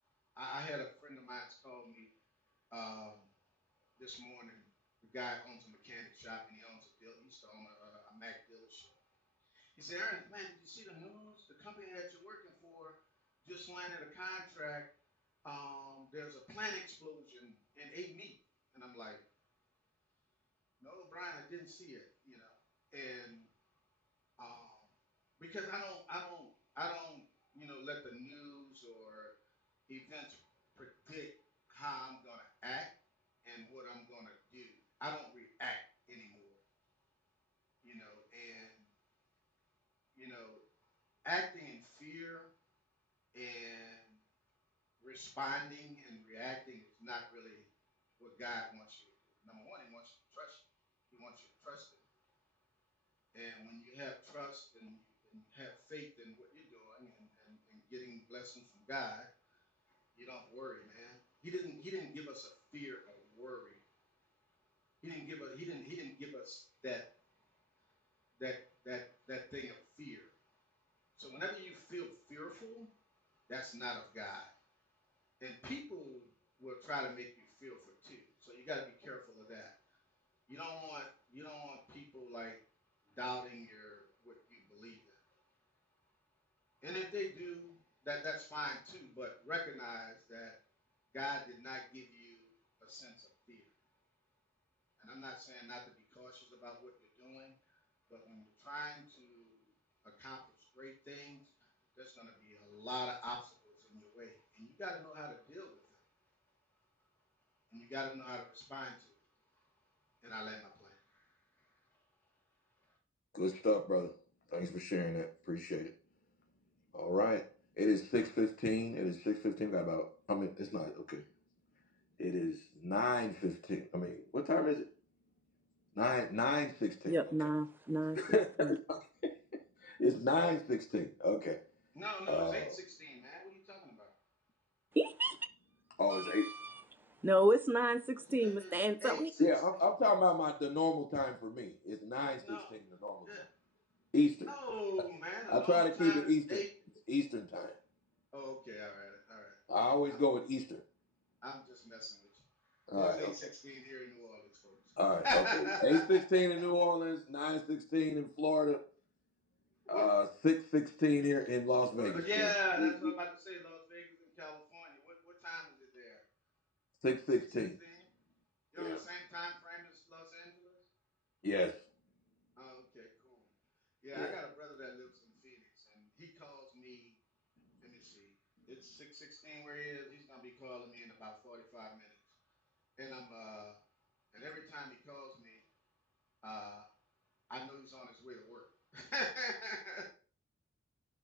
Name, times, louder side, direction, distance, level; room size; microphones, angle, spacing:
voice 1, 0.4-2.1 2.7-3.2 4.0-4.6 5.1-8.9 9.5-12.9 13.5-14.8 15.4-18.3 18.7-19.2 20.8-22.5 22.9-23.5 24.4-24.8 25.4-26.5 26.8-27.2 27.5-29.3 29.9-30.4 30.8-31.3 31.7-32.9 33.4-35.8 36.1-36.5 37.8-38.8 40.2-40.6 41.2-42.5 43.3-44.1 45.0-47.6 48.2-49.0 49.4-50.0 50.3-50.6 51.1-51.8 53.3-55.0 55.3-59.3 60.2-63.8 65.0-67.1 68.4-68.6 68.8-70.3 71.2-72.9 73.5-74.5 75.4-76.3 76.6-79.7 80.5-82.5 83.2-85.2 86.8-87.8 88.1-90.5 91.1-92.5 92.8-93.6 95.0-95.8 96.1-96.9 97.2-97.5 98.1-99.6 100.0-100.4 100.8-101.4 102.0-105.8 107.7-109.1 110.2-111.2 132.0-134.1 138.4-139.5 142.4-142.7 143.3-143.4 144.4-146.7 148.3-149.6 150.1-150.2 151.4-152.4 153.0-154.8 155.2-156.2 159.9-160.1 161.9-166.2 167.6-168.0 168.7-170.8 172.6-173.4 174.0-175.1 175.4-177.1 177.8-178.3 178.7-182.2 183.0-183.8 184.3-185.6 186.4-186.9 187.5-188.6 188.9-190.1, left 1 dB, 10° left, 1.8 m, -46 dB
voice 2, 113.3-114.2 114.5-115.9 116.9-117.5 117.8-121.2 122.2-124.9 126.0-127.3 128.1-129.4 129.8-131.6 132.3-132.7 136.0-136.5 139.4-143.2 144.1-144.5 145.5-146.6 147.1-147.8 149.7-150.8 152.9-153.3 155.0-155.4 155.8-158.8 159.9-162.5 162.8-163.1 167.0-167.8 168.8-169.0 171.4-171.8 174.1-174.3, left 2 dB, 45° left, 0.6 m, -33 dB
voice 3, 127.1-128.2 128.6-128.7 135.0-135.4 136.1-136.7 137.2-139.3, right 1 dB, 10° right, 0.4 m, -32 dB
10.5 x 6.4 x 2.6 m
head